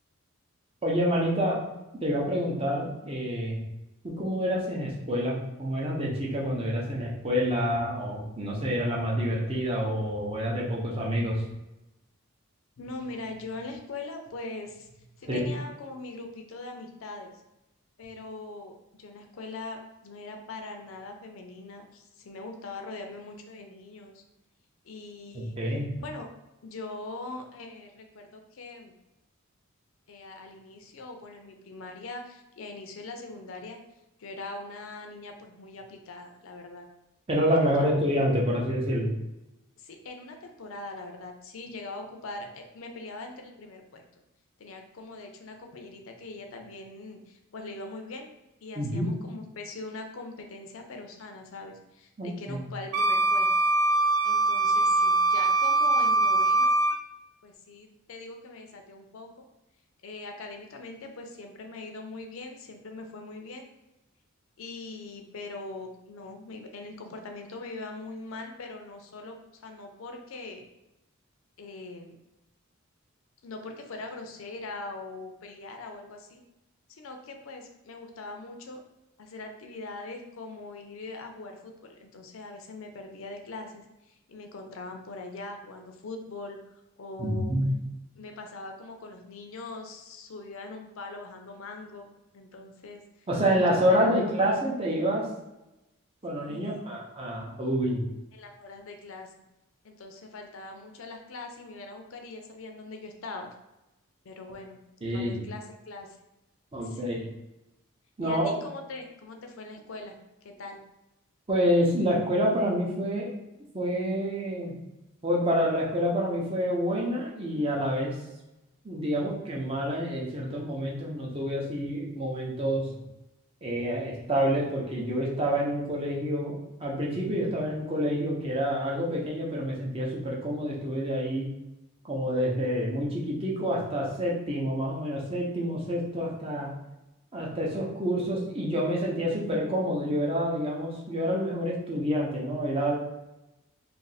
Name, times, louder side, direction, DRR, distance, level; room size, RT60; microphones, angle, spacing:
voice 1, 0.8-1.6 2.0-3.6 4.0-11.4 15.3-15.5 25.3-25.9 37.3-39.1 48.8-49.1 52.2-52.6 87.2-87.7 93.3-95.2 96.2-98.0 105.0-105.5 106.7-107.2 108.2-108.5 111.5-113.3 113.7-114.8 115.2-118.1 118.8-123.0 123.6-131.5 132.0-136.7 137.3-143.0, equal, 25° right, -4 dB, 0.7 m, -28 dB
voice 2, 12.8-17.3 18.0-24.2 24.8-25.6 26.0-26.3 26.6-28.9 30.1-33.8 34.2-36.9 37.5-37.9 39.8-44.2 44.6-48.3 48.6-53.5 54.2-56.7 57.4-59.5 60.0-63.7 64.6-70.6 71.6-72.2 73.4-76.4 76.9-78.8 79.2-86.6 87.0-87.6 88.1-94.3 96.3-96.9 98.3-99.3 99.8-103.5 104.2-104.8 105.1-106.2 106.8-107.3 108.2-110.8, left 3 dB, 65° left, 4 dB, 0.5 m, -42 dB
Wind instrument woodwind instrument, 52.9-57.0, right 2 dB, 85° right, 0.5 m, -23 dB
2.7 x 2.6 x 4.0 m, 0.95 s
head